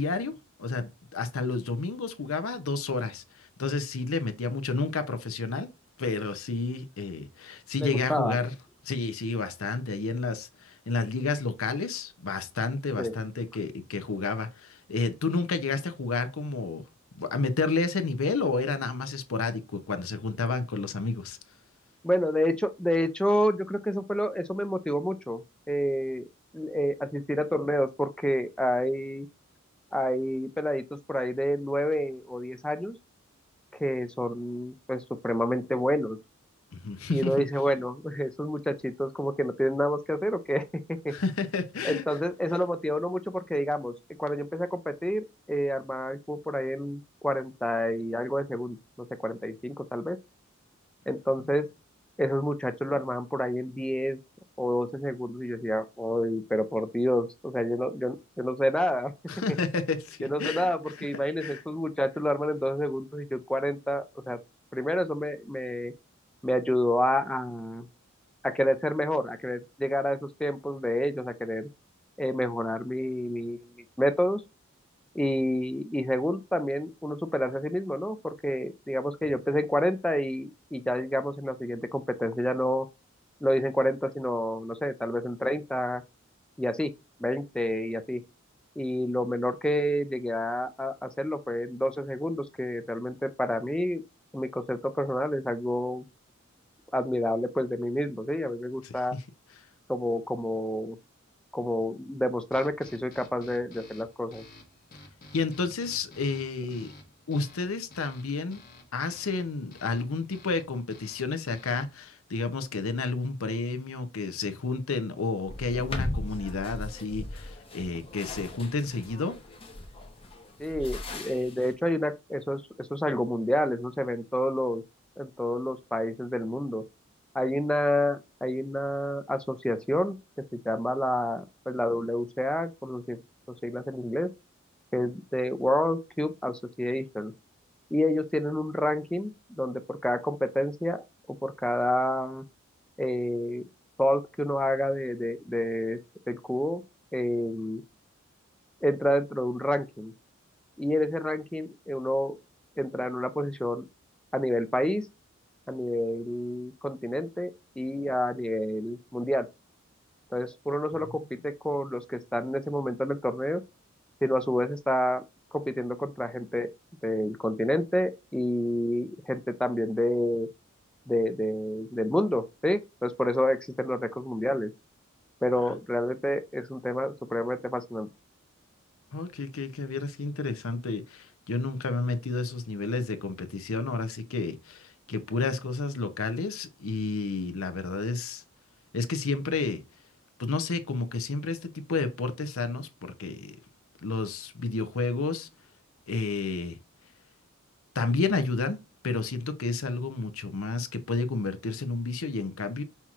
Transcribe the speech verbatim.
diario, o sea, hasta los domingos jugaba dos horas. Entonces sí le metía mucho, nunca profesional, pero sí, eh, sí Me llegué a gustaba. jugar, sí, sí, bastante, ahí en las, en las ligas locales, bastante, Sí. bastante que, que jugaba. Eh, ¿tú nunca llegaste a jugar como a meterle ese nivel o era nada más esporádico cuando se juntaban con los amigos? Bueno, de hecho, de hecho, yo creo que eso fue lo, eso me motivó mucho, eh, eh, asistir a torneos, porque hay, hay peladitos por ahí de nueve o diez años que son pues supremamente buenos. Y uno dice, bueno, esos muchachitos como que no tienen nada más que hacer o qué. Entonces, eso lo motiva a uno mucho porque, digamos, cuando yo empecé a competir, eh, armaba el cubo por ahí en cuarenta y algo de segundos, no sé, cuarenta y cinco tal vez. Entonces, esos muchachos lo armaban por ahí en diez o doce segundos y yo decía, uy, pero por Dios, o sea, yo no, yo, yo no sé nada. Yo Sí. no sé nada porque imagínense, estos muchachos lo arman en doce segundos y yo en cuarenta, o sea, primero eso me, me, me ayudó a, a, a querer ser mejor, a querer llegar a esos tiempos de ellos, a querer eh, mejorar mi, mi- mis métodos. Y, y segundo, también uno superarse a sí mismo, ¿no? Porque digamos que yo empecé en cuarenta y, y ya digamos en la siguiente competencia ya no lo hice en cuarenta, sino, no sé, tal vez en treinta y así, veinte y así. Y lo menor que llegué a, a hacerlo fue en doce segundos, que realmente para mí, en mi concepto personal, es algo admirable pues de mí mismo, ¿sí? A mí me gusta Sí. como, como, como demostrarme que sí soy capaz de, de hacer las cosas. Y entonces, eh, ¿ustedes también hacen algún tipo de competiciones acá? Digamos que den algún premio, que se junten o que haya una comunidad así, eh, que se junten seguido. Sí, eh, de hecho hay una, eso es, eso es algo mundial, eso se ve en todos los, en todos los países del mundo. Hay una, hay una asociación que se llama la, pues la W C A, por sus, sig- sus siglas en inglés, que es de World Cube Association. Y ellos tienen un ranking donde por cada competencia o por cada eh, solve que uno haga de, de, de- del cubo, eh, entra dentro de un ranking y en ese ranking eh, uno entra en una posición a nivel país, a nivel continente y a nivel mundial. Entonces uno no solo compite con los que están en ese momento en el torneo, sino a su vez está compitiendo contra gente del continente y gente también de, de- de- del mundo, ¿sí? Entonces por eso existen los récords mundiales, pero realmente es un tema supremamente fascinante. Oh, que, que, que vieras qué interesante. Yo nunca me he metido a esos niveles de competición. Ahora sí que, que puras cosas locales. Y la verdad es, es que siempre, pues no sé, como que siempre este tipo de deportes sanos, porque los videojuegos eh, también ayudan, pero siento que es algo mucho más que puede convertirse en un vicio y en cambio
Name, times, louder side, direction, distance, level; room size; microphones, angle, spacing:
voice 1, 0.0-5.7 6.0-8.5 8.8-16.8 17.2-21.4 36.7-37.4 41.1-42.0 59.3-60.7 61.0-61.1 61.4-61.6 99.1-99.2 105.3-106.9 107.3-108.6 108.9-119.4 179.1-188.4 188.9-189.8 190.4-193.6 194.0-195.5 196.1-196.8 197.9-198.8 199.0-202.8, left 4 dB, 90° left, 0.7 m, -30 dB
voice 2, 7.8-8.4 13.0-13.1 22.0-26.3 26.5-29.3 29.9-33.0 33.8-36.2 37.1-41.2 41.8-50.2 51.1-51.7 52.2-54.2 54.6-59.1 60.2-64.4 64.7-65.9 66.4-67.9 68.4-71.7 72.2-74.4 75.1-82.9 83.4-86.0 86.6-86.9 87.2-88.2 88.8-94.0 94.3-96.0 96.9-99.2 99.9-101.0 101.5-104.4 120.6-124.8 125.2-126.9 127.3-130.2 130.5-133.2 133.5-134.3 134.9-137.3 137.9-142.4 143.0-143.7 144.0-146.0 146.3-146.8 147.1-147.8 148.8-150.1 150.8-152.4 152.8-153.9 154.3-155.1 155.7-159.5 160.3-163.6 164.2-165.2 165.5-166.7 167.0-170.5 171.1-174.7 175.4-178.1, equal, 5° left, 0.3 m, -29 dB
sound 1, 102.5-112.1, left 2 dB, 40° left, 1.1 m, -52 dB
sound 2, 115.5-121.7, left 1 dB, 25° left, 0.7 m, -38 dB
5.6 x 3.0 x 2.4 m
head